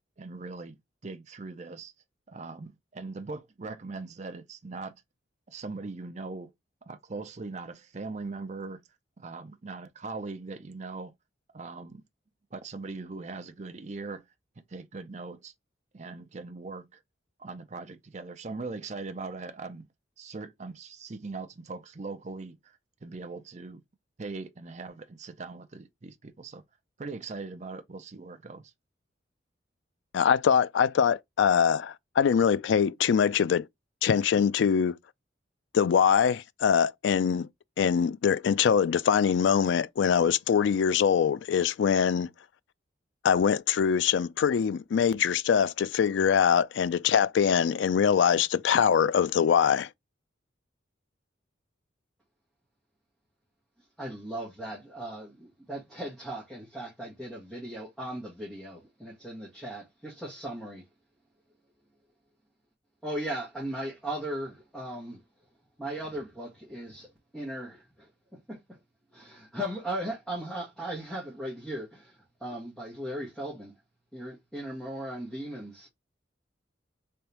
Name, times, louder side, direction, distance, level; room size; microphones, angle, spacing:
voice 1, 0.2-1.9 2.3-4.9 5.5-6.5 6.9-8.8 9.2-11.1 11.5-12.0 12.5-14.2 14.7-15.5 15.9-17.0 17.4-19.9 20.2-23.8 24.2-26.6 27.0-28.6, right 3 dB, 40° right, 0.5 m, -40 dB
voice 2, 30.1-33.7 34.0-35.0 35.7-37.5 37.8-42.3 43.2-49.9, left 7 dB, 70° left, 0.3 m, -23 dB
voice 3, 54.0-60.8 63.0-65.2 65.8-67.1 67.3-68.1 68.5-68.6 69.1-72.1 72.4-73.7 74.1-75.9, right 1 dB, ahead, 1.5 m, -37 dB
3.5 x 3.4 x 2.9 m
head